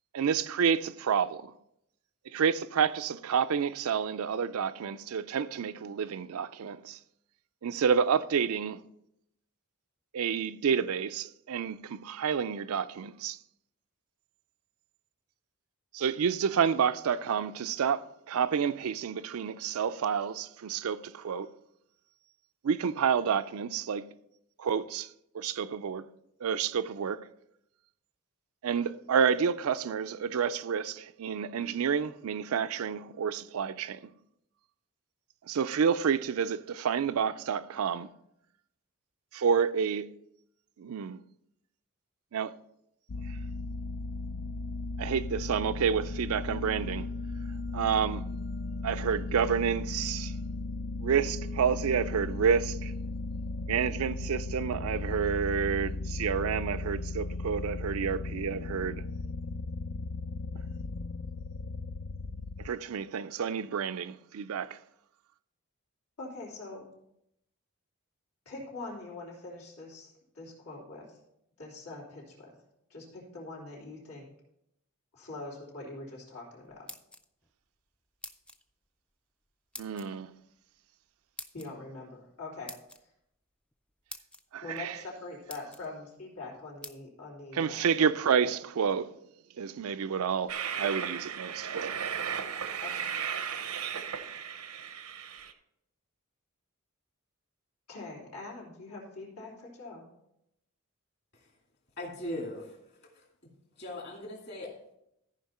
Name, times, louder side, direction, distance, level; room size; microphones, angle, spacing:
voice 1, 0.1-1.5 2.3-7.0 7.6-8.8 10.1-13.4 15.9-21.5 22.6-24.1 24.6-25.1 25.3-26.0 26.4-27.3 28.6-34.1 35.5-38.1 39.3-40.1 40.8-41.2 42.3-42.5 45.0-47.1 47.7-48.3 48.8-50.3 51.0-52.9 53.7-59.0 62.6-64.8 79.8-80.3 84.5-85.0 87.5-89.1 89.6-92.0, right 7 dB, 75° right, 0.4 m, -29 dB
sound 1, 43.1-62.7, left 2 dB, 65° left, 0.5 m, -36 dB
voice 2, 66.2-66.9 68.5-71.2 71.6-72.5 72.9-74.3 75.1-76.9 81.5-82.7 84.6-88.1 88.4-88.5 92.8-93.1 97.9-100.1, left 2 dB, 85° left, 3.4 m, -43 dB
sound 2, 76.7-77.5 78.2-78.6 79.7-80.1 81.4-81.7 82.7-83.0 83.7-83.8 84.1-84.4 85.0-85.1 85.5-85.9 86.8-87.0, left 1 dB, 5° left, 0.3 m, -45 dB
Train, 90.5-95.5, right 7 dB, 90° right, 0.8 m, -35 dB
voice 3, 102.0-102.8 103.1-103.2 103.8-104.9, left 1 dB, 50° left, 2.3 m, -39 dB
14.0 x 5.2 x 4.2 m
head